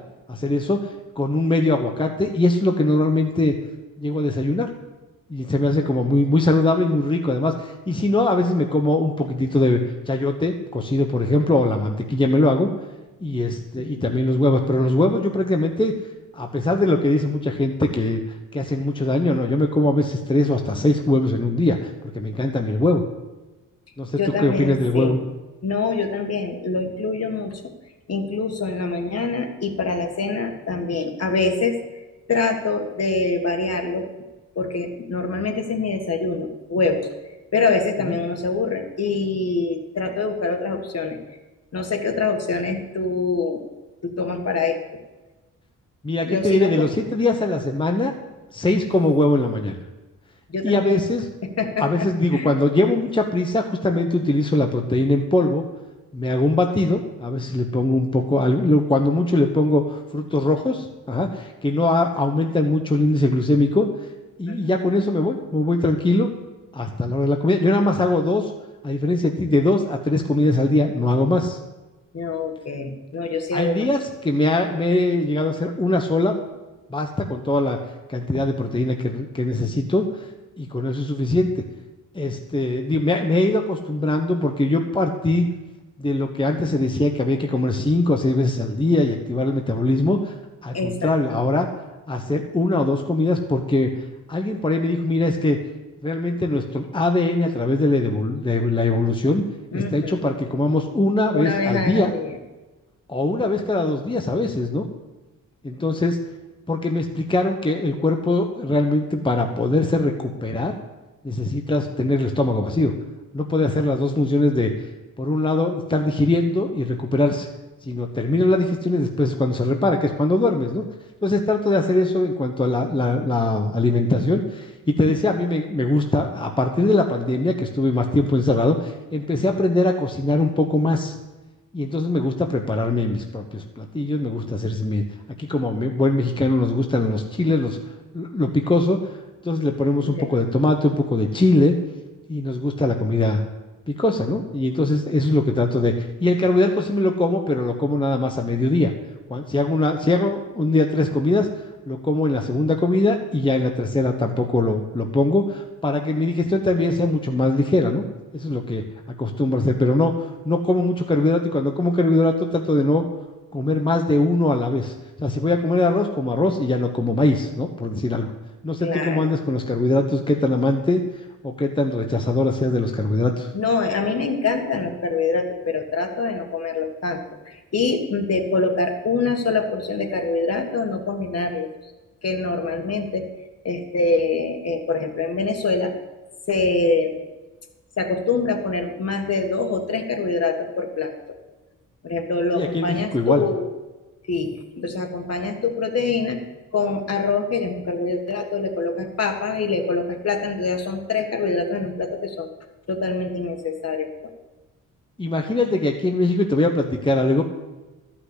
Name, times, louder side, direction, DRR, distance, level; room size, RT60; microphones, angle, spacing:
voice 1, 0.3-3.5 4.0-4.7 5.3-9.8 10.1-12.7 13.2-15.9 16.3-18.2 18.5-23.0 24.0-25.2 38.1-38.2 46.0-48.1 48.5-49.8 50.6-51.3 51.8-55.6 56.1-63.9 64.4-66.3 66.7-68.5 68.8-71.6 73.5-76.4 76.9-77.8 78.1-80.1 80.6-81.5 82.1-85.5 86.0-90.3 90.6-91.7 92.1-93.9 94.3-95.6 96.0-99.4 99.7-102.1 103.1-104.8 105.6-106.2 106.7-110.7 111.2-112.9 113.3-114.7 115.2-117.5 117.9-120.8 121.2-131.1 131.7-135.0 135.4-137.8 138.1-139.1 139.4-141.7 142.3-143.4 143.9-148.9 149.3-151.5 151.9-158.0 158.3-158.8 159.2-163.0 163.5-168.3 168.6-171.0 171.4-173.5 192.6-193.4 205.2-207.4, left 2 dB, 15° left, 3 dB, 1.1 m, -21 dB
voice 2, 13.8-14.1 24.2-25.2 25.6-27.6 28.1-31.8 32.3-34.1 34.5-37.1 37.5-41.2 41.7-43.6 44.0-44.8 46.2-46.9 49.0-49.1 50.5-51.0 51.4-52.5 64.5-64.6 72.1-73.9 90.7-91.4 99.7-100.3 101.3-102.4 140.0-140.3 168.8-169.3 173.5-181.7 182.2-183.3 183.6-185.9 186.5-187.2 188.0-191.1 192.0-193.7 194.3-196.4 196.7-202.5 202.9-204.3, left 4 dB, 45° left, 5 dB, 1.7 m, -24 dB
13.5 x 6.0 x 8.2 m, 1.1 s
cardioid pair, 90°, 33 cm